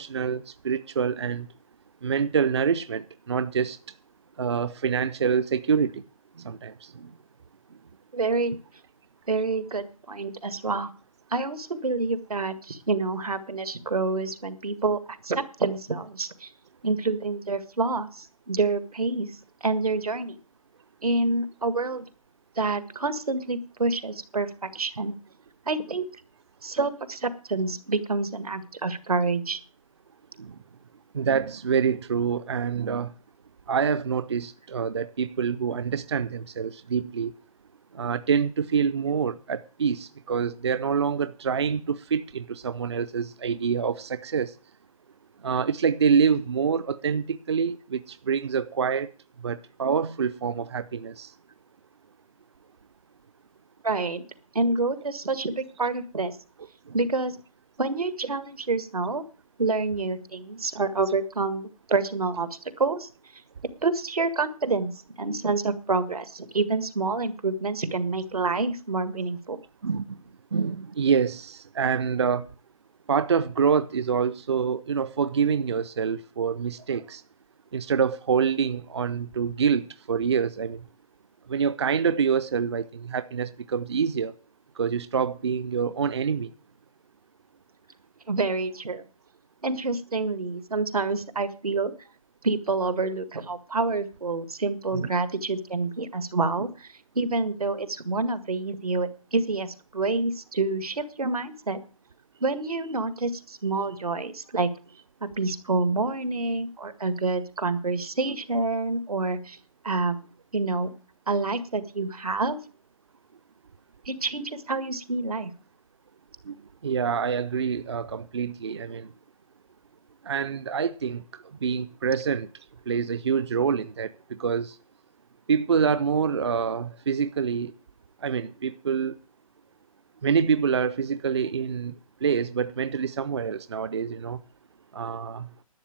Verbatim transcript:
emotional, spiritual, and mental nourishment, not just uh, financial security sometimes. Very, very good point as well. I also believe that, you know, happiness grows when people accept themselves, including their flaws, their pace, and their journey. In a world that constantly pushes perfection, I think self acceptance becomes an act of courage. That's very true, and uh, I have noticed uh, that people who understand themselves deeply uh, tend to feel more at peace because they are no longer trying to fit into someone else's idea of success. Uh, it's like they live more authentically, which brings a quiet but powerful form of happiness. Right. And growth is such a big part of this because when you challenge yourself, learn new things, or overcome personal obstacles, it boosts your confidence and sense of progress. Even small improvements can make life more meaningful. Yes, and uh, part of growth is also, you know, forgiving yourself for mistakes instead of holding on to guilt for years. I mean, when you're kinder to yourself, I think happiness becomes easier because you stop being your own enemy. Very true. Interestingly, sometimes I feel people overlook how powerful simple gratitude can be as well, even though it's one of the easy, easiest ways to shift your mindset. When you notice small joys like a peaceful morning or a good conversation or, uh, you know, a life that you have, it changes how you see life. Yeah, I agree uh, completely. I mean, and I think being present plays a huge role in that because people are more uh, physically, I mean, people many people are physically in place but mentally somewhere else nowadays, you know. uh,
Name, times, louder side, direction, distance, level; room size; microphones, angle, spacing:
voice 1, 0.0-1.5 2.0-3.8 4.4-6.0 6.4-7.1 30.4-30.6 31.1-33.1 33.7-37.3 37.9-44.5 45.4-49.1 49.4-51.3 56.9-57.0 69.8-70.2 70.5-72.5 73.1-77.2 77.7-80.8 81.5-84.3 84.8-86.5 94.9-95.1 116.5-116.6 116.8-119.1 120.2-122.5 122.9-124.8 125.5-127.7 128.2-129.2 130.2-131.9 132.2-134.4 134.9-135.5, right 6 dB, 50° right, 0.5 m, -26 dB
voice 2, 8.1-8.5 9.3-10.9 11.3-16.5 16.8-19.3 19.6-20.4 21.0-22.1 22.6-25.1 25.7-26.0 26.6-29.6 53.8-54.2 54.5-56.4 56.9-57.4 57.8-59.2 59.6-62.5 62.8-63.1 63.8-69.6 88.3-89.1 89.6-91.9 92.4-96.9 97.2-101.8 102.4-104.7 105.2-109.6 109.8-110.2 110.5-110.9 111.3-112.6 114.1-115.5, right 3 dB, 85° right, 1.8 m, -27 dB
12.0 x 7.3 x 8.7 m
hypercardioid pair, 165°, 19 cm